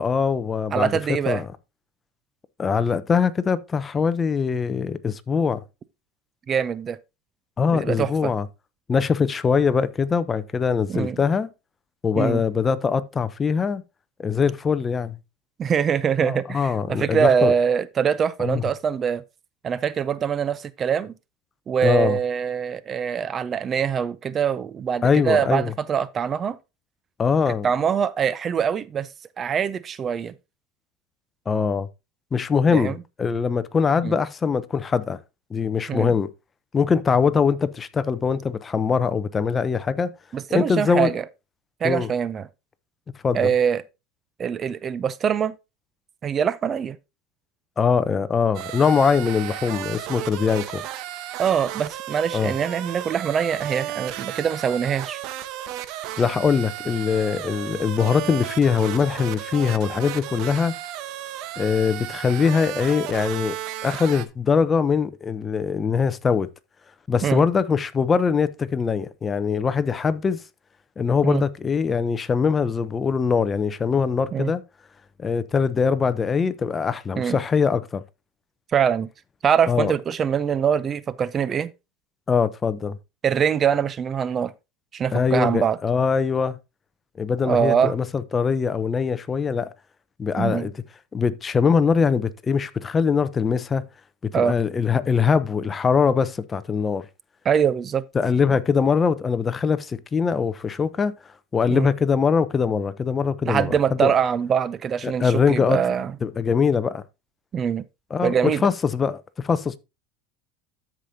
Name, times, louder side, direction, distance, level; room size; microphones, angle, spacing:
voice 1, 0.0-0.9 1.3-1.5 2.6-5.6 7.6-8.5 8.9-11.5 12.0-13.8 14.2-15.2 16.2-17.5 18.4-18.6 21.8-22.2 25.0-25.7 27.2-27.7 31.5-31.9 32.3-35.2 35.5-36.3 36.7-40.1 40.5-41.1 41.8-42.1 43.2-43.5 47.8-50.8 52.3-52.5 56.2-60.7 61.6-63.6 63.8-66.5 67.1-70.4 71.0-74.6 75.2-78.0 79.7-79.9 82.3-83.0 85.1-86.6 87.2-89.7 90.2-90.7 91.1-93.8 94.2-97.1 98.1-101.1 101.5-104.1 105.0-105.8 106.2-107.0 108.1-109.8, left 6 dB, 25° left, 0.7 m, -22 dB
voice 2, 0.7-1.4 6.5-7.0 7.7-8.3 10.9-11.2 12.1-12.4 15.6-19.2 19.6-21.1 21.7-26.6 27.6-29.1 29.4-30.3 32.7-32.9 34.0-34.2 35.9-36.1 40.3-41.2 41.8-42.5 43.3-43.8 44.4-45.5 46.2-47.0 51.4-55.2 67.2-67.4 71.2-71.4 74.3-74.5 77.2-77.4 78.7-79.1 79.4-81.7 83.2-84.5 84.9-85.8 87.4-87.9 90.4-90.7 94.3-94.5 97.4-98.0 101.7-101.9 103.5-106.1 107.5-107.8 108.2-108.6, right 7 dB, 30° right, 0.5 m, -23 dB
sound 1, 48.5-64.3, right 12 dB, 60° right, 0.9 m, -34 dB
13.5 x 5.1 x 2.7 m
supercardioid pair, 115°, 0 cm